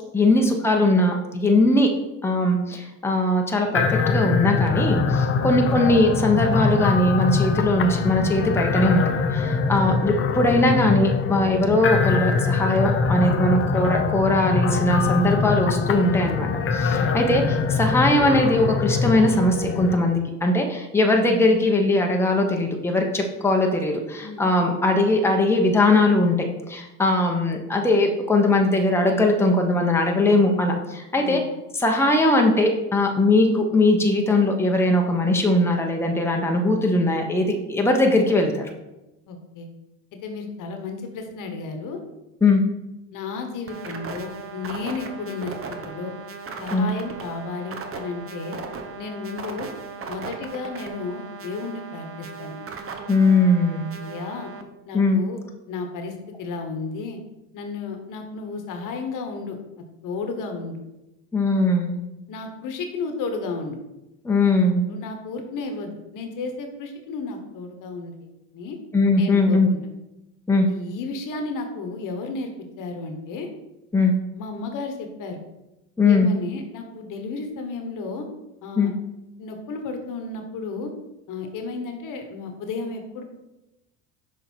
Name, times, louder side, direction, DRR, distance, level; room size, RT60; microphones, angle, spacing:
voice 1, 0.1-1.9 2.2-9.0 9.3-26.3 26.7-31.4 31.7-38.7 42.4-42.6 46.7-46.9 53.1-54.0 54.9-55.2 61.3-61.9 64.2-64.8 68.9-69.7 70.5-70.7 73.9-74.1 76.0-76.3 78.8-78.9, left 2 dB, 5° left, 1 dB, 1.0 m, -20 dB
sound 1, 3.7-19.9, left 5 dB, 35° left, 0.7 m, -23 dB
voice 2, 16.9-17.3 24.2-24.5 31.1-31.4 39.3-39.7 40.2-42.0 43.1-45.5 45.8-46.1 46.6-48.6 49.0-49.7 50.1-52.5 54.0-54.5 54.9-55.4 55.7-57.2 57.5-60.8 62.3-63.8 64.9-68.2 68.5-68.8 69.2-69.8 70.6-72.5 72.8-73.5 74.3-75.4 76.0-78.3 78.6-78.9 79.4-80.9 81.3-83.2, left 4 dB, 55° left, 5 dB, 1.2 m, -33 dB
sound 2, 43.7-54.6, right 4 dB, 35° right, 1.0 m, -37 dB
6.2 x 4.7 x 4.5 m, 0.98 s
supercardioid pair, 80°, 37 cm